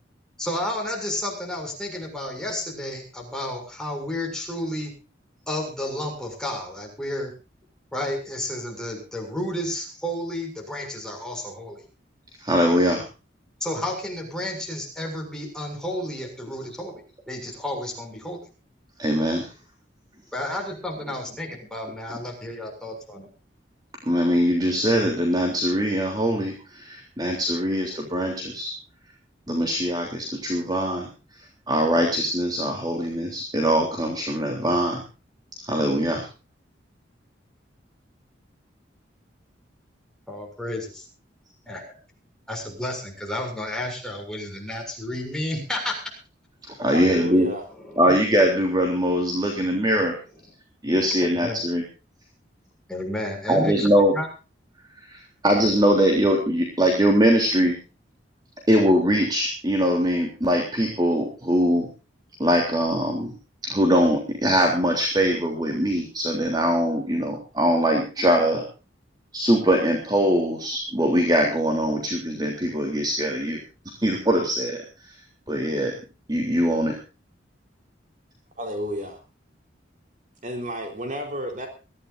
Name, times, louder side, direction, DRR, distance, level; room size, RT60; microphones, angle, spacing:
voice 1, 0.4-5.0 5.5-7.3 7.9-11.8 13.6-17.0 17.3-18.4 20.3-23.3 40.3-41.0 41.7-41.8 42.5-46.0 47.8-48.0 51.2-51.6 52.9-53.7 54.1-54.3, left 1 dB, 5° left, 0 dB, 6.8 m, -31 dB
voice 2, 12.4-13.0 19.0-19.5 24.0-28.7 29.5-31.1 31.3-35.0 35.6-36.3 46.6-47.5 48.0-50.1 50.8-51.8 53.5-54.1 55.1-57.7 58.7-61.9 62.4-63.4 63.6-68.6 69.3-73.6 74.0-75.2 75.5-75.9 76.3-76.9, equal, 20° right, 2 dB, 3.4 m, -22 dB
voice 3, 46.9-47.6 78.6-79.2 80.4-81.7, equal, 40° right, 3 dB, 4.1 m, -31 dB
23.0 x 16.0 x 2.7 m, 0.33 s
head